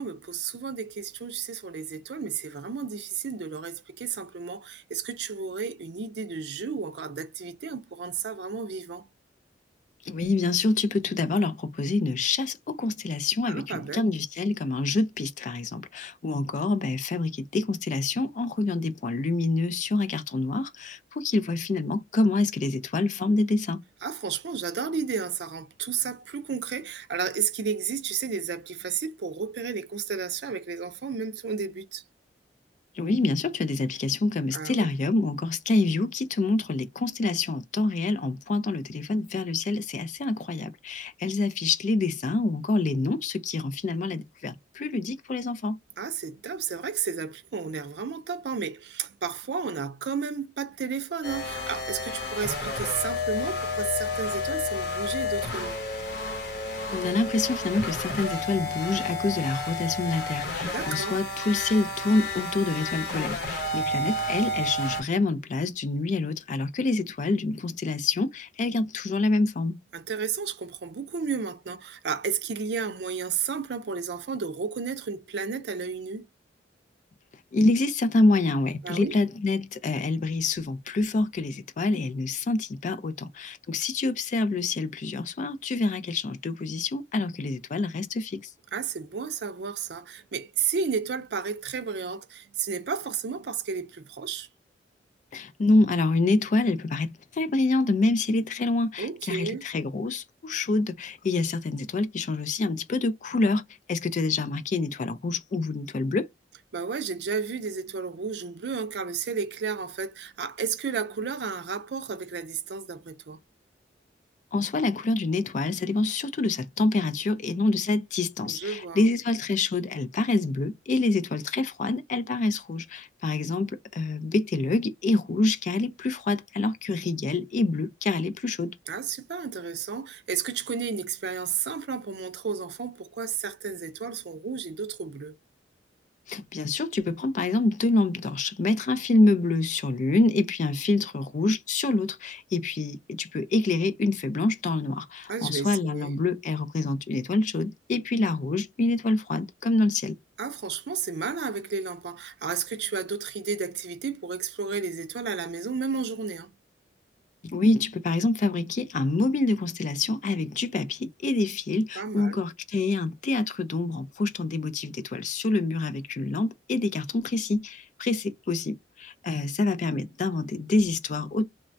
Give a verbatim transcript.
On me pose souvent des questions, tu sais, sur les étoiles, mais c'est vraiment difficile de leur expliquer simplement. Est-ce que tu aurais une idée de jeu ou encore d'activité, hein, pour rendre ça vraiment vivant? Oui, bien sûr, tu peux tout d'abord leur proposer une chasse aux constellations Ah, avec pas une carte bête. du ciel comme un jeu de piste par exemple. Ou encore ben, fabriquer des constellations en reliant des points lumineux sur un carton noir pour qu'ils voient finalement comment est-ce que les étoiles forment des dessins. Ah, franchement, j'adore l'idée, hein, ça rend tout ça plus concret. Alors, est-ce qu'il existe, tu sais, des applis faciles pour repérer les constellations avec les enfants, même si on débute? Oui, bien sûr, tu as des applications comme Ah oui. Stellarium ou encore Skyview qui te montrent les constellations en temps réel en pointant le téléphone vers le ciel. C'est assez incroyable. Elles affichent les dessins ou encore les noms, ce qui rend finalement la découverte plus ludique pour les enfants. Ah, c'est top. C'est vrai que ces applis ont l'air vraiment top, hein, mais parfois, on n'a quand même pas de téléphone, hein. Alors, est-ce que tu pourrais expliquer simplement pourquoi certaines étoiles semblent bouger et d'autres non? On a l'impression finalement que certaines étoiles bougent à cause de la rotation de la Terre. En D'accord. soi, tout le ciel tourne autour de l'étoile polaire. Les planètes, elles, elles changent vraiment de place d'une nuit à l'autre, alors que les étoiles d'une constellation, elles gardent toujours la même forme. Intéressant, je comprends beaucoup mieux maintenant. Alors, est-ce qu'il y a un moyen simple, hein, pour les enfants de reconnaître une planète à l'œil nu? Il existe certains moyens, ouais. Ah Les oui? planètes, euh, elles brillent souvent plus fort que les étoiles et elles ne scintillent pas autant. Donc si tu observes le ciel plusieurs soirs, tu verras qu'elles changent de position alors que les étoiles restent fixes. Ah, c'est bon à savoir ça. Mais si une étoile paraît très brillante, ce n'est pas forcément parce qu'elle est plus proche. Non, alors une étoile, elle peut paraître très brillante même si elle est très loin, Ok. car elle est très grosse ou chaude. Et il y a certaines étoiles qui changent aussi un petit peu de couleur. Est-ce que tu as déjà remarqué une étoile rouge ou une étoile bleue? Bah ouais, j'ai déjà vu des étoiles rouges ou bleues, hein, car le ciel est clair en fait. Ah, est-ce que la couleur a un rapport avec la distance d'après toi? En soi, la couleur d'une étoile, ça dépend surtout de sa température et non de sa distance. Je vois. Les étoiles très chaudes, elles paraissent bleues et les étoiles très froides, elles paraissent rouges. Par exemple, euh, Betelgeuse est rouge car elle est plus froide, alors que Rigel est bleue car elle est plus chaude. Ah, super intéressant. Est-ce que tu connais une expérience simple, hein, pour montrer aux enfants pourquoi certaines étoiles sont rouges et d'autres bleues? Bien sûr, tu peux prendre par exemple deux lampes torches, mettre un film bleu sur l'une et puis un filtre rouge sur l'autre. Et puis, tu peux éclairer une feuille blanche dans le noir. Ah, En je vais soi, la lampe essayer. bleue, elle représente une étoile chaude et puis la rouge, une étoile froide, comme dans le ciel. Ah, franchement, c'est malin avec les lampes, hein. Alors, est-ce que tu as d'autres idées d'activités pour explorer les étoiles à la maison, même en journée, hein? Oui, tu peux par exemple fabriquer un mobile de constellation avec du papier et des fils, Pas ou mal. encore créer un théâtre d'ombre en projetant des motifs d'étoiles sur le mur avec une lampe et des cartons précis, pressés aussi. Euh, ça va permettre d'inventer des histoires autour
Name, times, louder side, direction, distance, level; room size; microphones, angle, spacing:
voice 1, 0.0-9.1 13.5-14.0 24.0-32.0 34.5-34.9 46.0-55.8 60.6-61.2 69.9-76.3 78.8-79.2 88.7-94.5 99.0-99.6 106.7-113.4 118.4-119.1 128.9-135.4 145.3-146.1 150.4-156.5 162.0-162.4, right 6 dB, 65° right, 0.5 m, -32 dB
voice 2, 10.1-23.8 33.0-45.8 56.9-69.8 77.5-88.5 95.3-103.6 103.9-106.3 114.5-128.7 136.3-150.2 157.4-171.4, left 3 dB, 45° left, 0.3 m, -26 dB
sound 1, 51.2-65.0, left 2 dB, 60° left, 0.8 m, -31 dB
3.1 x 2.1 x 2.5 m
head